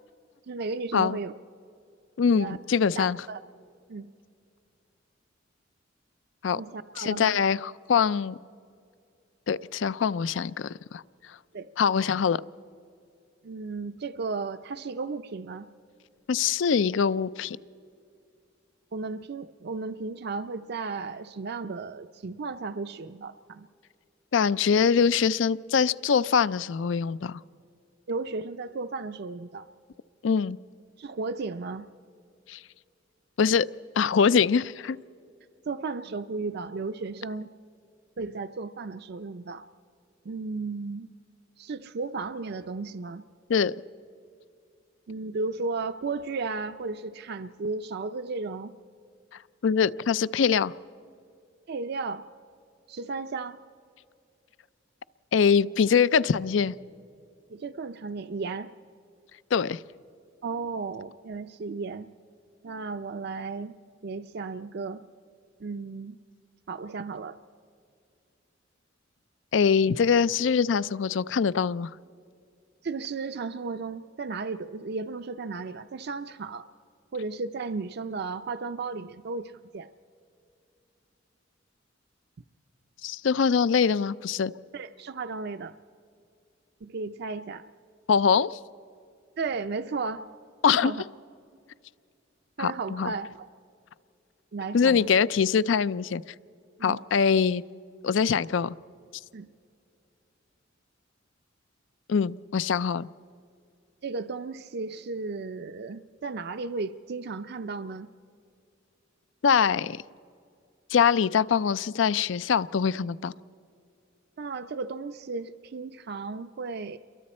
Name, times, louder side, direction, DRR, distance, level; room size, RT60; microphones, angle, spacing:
voice 1, 0.4-1.3 2.3-2.6 3.0-3.4 3.9-4.1 6.5-7.4 11.5-11.7 13.4-15.7 18.9-23.7 28.1-29.7 31.0-31.9 35.6-37.5 38.2-39.6 40.2-41.1 41.6-43.3 45.1-48.7 51.7-52.3 52.9-53.6 57.5-58.7 60.4-62.1 62.6-63.8 64.0-65.0 65.6-66.2 66.7-67.4 72.8-76.7 77.1-79.9 84.7-85.8 86.8-87.7 89.4-90.3 90.8-91.0 92.6-93.5 94.5-95.1 96.8-97.0 99.3-99.5 104.0-108.1 114.4-117.0, right 4 dB, 55° right, 9 dB, 0.5 m, -34 dB
voice 2, 2.2-3.2 6.4-6.6 7.0-8.4 9.5-11.0 11.8-12.4 16.3-17.6 24.3-27.4 30.2-30.6 32.5-32.6 33.4-33.7 34.0-35.0 43.5-43.7 49.6-50.7 55.3-56.7 59.5-59.8 69.5-71.9 83.0-84.5 88.1-88.6 90.6-90.9 92.6-93.1 94.7-96.2 96.8-97.6 98.0-98.8 102.1-103.1 109.4-110.0 110.9-113.3, left 6 dB, 70° left, 18 dB, 0.4 m, -23 dB
29.0 x 23.0 x 4.3 m, 2.4 s
head